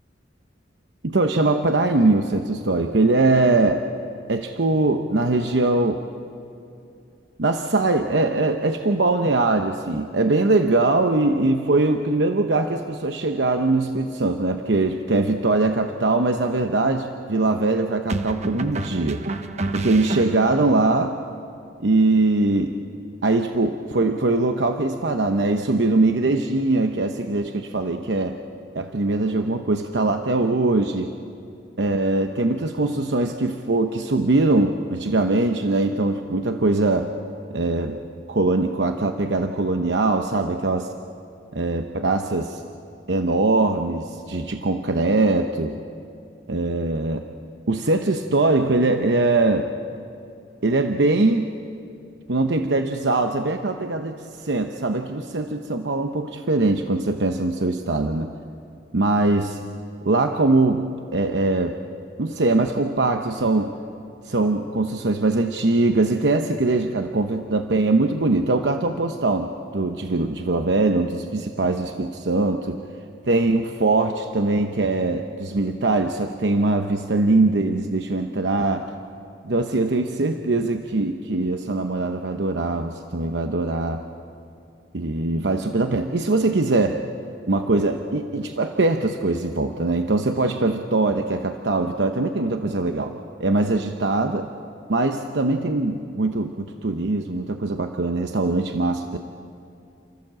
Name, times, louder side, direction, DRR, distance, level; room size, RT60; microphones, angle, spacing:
voice 1, 1.0-3.8 4.3-6.0 7.4-19.2 19.7-21.1 21.8-22.8 23.2-28.4 28.7-31.1 31.8-37.1 37.5-38.0 38.3-40.9 41.5-42.6 43.1-45.7 46.5-47.2 47.7-49.7 50.6-51.5 52.3-58.3 58.9-59.6 60.0-60.9 61.1-61.8 62.2-63.7 64.2-72.8 73.2-78.9 79.4-84.0 84.9-87.0 87.5-94.5 94.9-99.2, right 2 dB, 75° right, 6 dB, 0.9 m, -22 dB
Effect Drum, 15.4-15.7 18.1-20.8, right 2 dB, 40° right, 0.9 m, -29 dB
29.5 x 14.5 x 7.6 m, 2.6 s
head